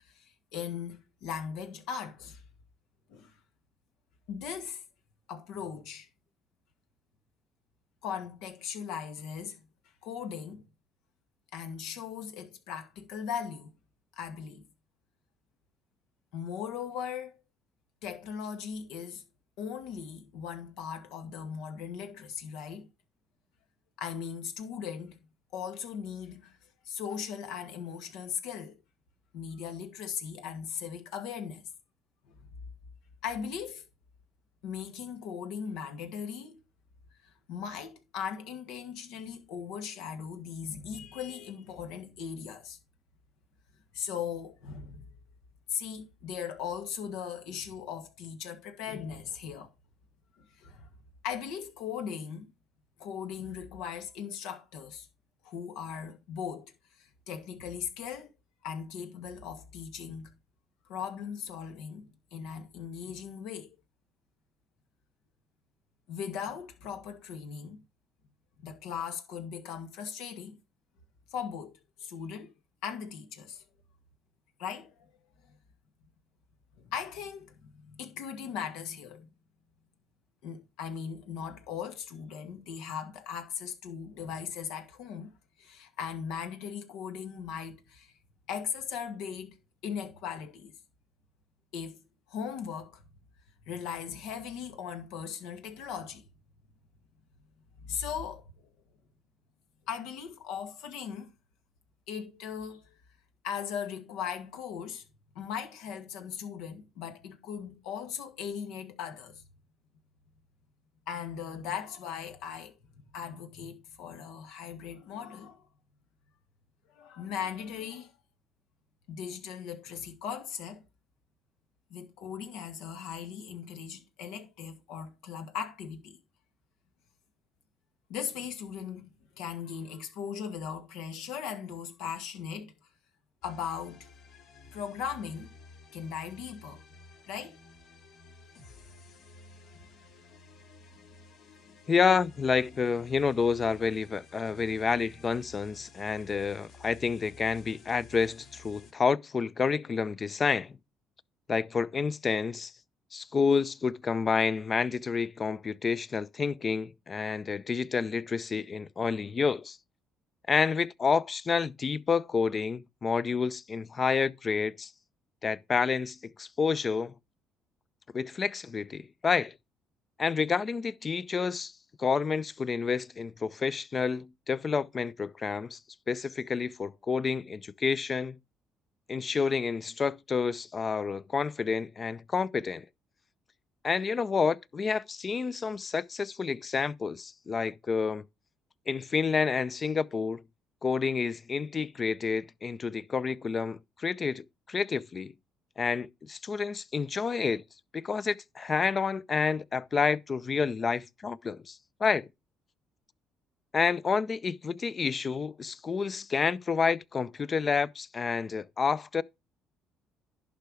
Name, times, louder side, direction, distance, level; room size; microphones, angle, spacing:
voice 1, 0.0-2.4 3.1-3.4 4.3-4.8 5.3-6.1 8.0-9.6 10.0-10.6 11.5-13.7 14.2-14.6 16.3-17.4 18.0-19.2 19.6-22.9 24.0-25.2 25.5-26.6 26.9-28.8 29.3-31.7 33.2-33.9 34.6-36.6 37.2-42.8 43.9-45.1 45.7-49.7 50.4-50.9 51.2-52.5 53.0-55.1 55.4-58.3 58.6-60.4 60.9-63.8 66.1-67.8 68.6-70.6 71.3-72.5 72.8-73.6 74.6-75.1 76.8-79.3 80.4-88.1 88.5-90.7 91.7-93.0 93.6-96.3 97.8-98.5 99.9-101.3 102.1-102.9 103.4-105.1 105.4-109.4 111.1-112.8 113.1-115.7 116.9-118.1 119.1-120.8 121.9-126.2 128.1-132.7 133.4-134.1 134.7-135.5 135.9-136.8 137.2-137.6, left 7 dB, 85° left, 2.0 m, -38 dB
sound 1, 133.4-148.9, left 3 dB, 70° left, 2.3 m, -53 dB
voice 2, 141.9-150.7 151.5-152.7 153.1-159.8 160.5-164.9 165.4-167.1 168.1-169.5 170.2-171.7 172.0-175.8 176.1-178.4 179.1-182.8 183.8-188.2 188.9-190.4 190.8-195.3 195.8-197.6 197.9-202.3 203.7-209.2, left 5 dB, 35° left, 0.4 m, -29 dB
11.5 x 4.7 x 4.8 m
cardioid pair, 100°, 0 cm